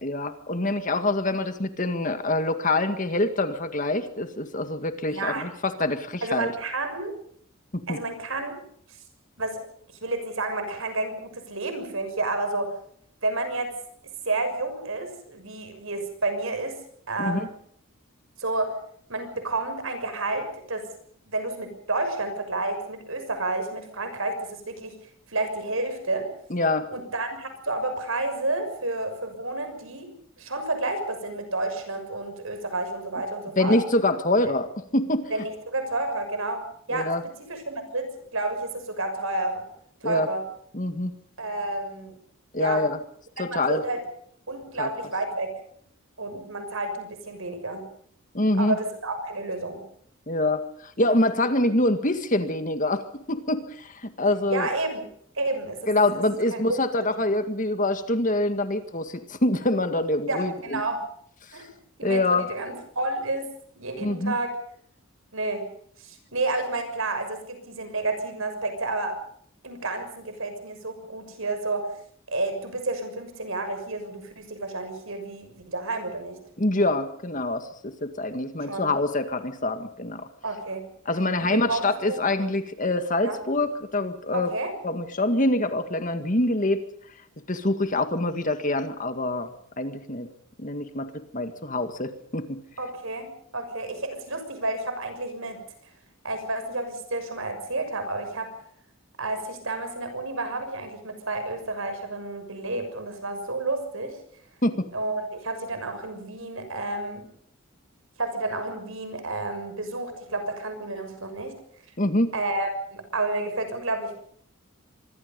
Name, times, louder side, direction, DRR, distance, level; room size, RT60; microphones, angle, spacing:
voice 1, 0.0-6.5 7.7-8.0 17.2-17.5 26.5-26.9 33.6-35.3 36.9-37.2 40.0-40.3 40.7-41.1 42.5-43.0 43.4-43.8 44.8-44.9 48.3-48.8 50.3-54.7 55.9-60.8 61.5-61.6 62.0-62.5 64.0-64.4 76.6-80.3 81.1-84.5 84.8-86.9 87.5-90.3 90.6-92.6 104.6-104.9 112.0-112.3, left 2 dB, 35° left, 9 dB, 1.9 m, -25 dB
voice 2, 5.1-5.5 6.2-7.1 7.9-8.6 9.4-9.6 10.0-12.7 13.2-13.7 14.2-17.5 18.4-18.7 19.1-20.9 21.3-25.0 25.3-26.3 26.9-33.8 34.4-34.5 35.3-37.1 37.4-39.6 40.0-40.4 41.4-42.1 42.6-42.8 43.5-44.0 44.5-45.5 46.2-47.9 48.6-49.8 54.5-55.0 55.3-56.2 56.5-57.1 60.3-61.0 61.5-61.7 62.0-64.5 65.3-65.7 66.0-69.2 69.6-71.9 72.3-76.4 78.6-78.9 80.4-80.9 81.4-82.2 83.2-83.4 84.3-84.7 92.8-95.6 96.2-98.5 99.2-104.2 104.9-107.3 108.2-111.6 112.3-114.2, right 2 dB, 70° right, 8 dB, 6.4 m, -30 dB
25.5 x 23.0 x 5.4 m, 0.65 s
head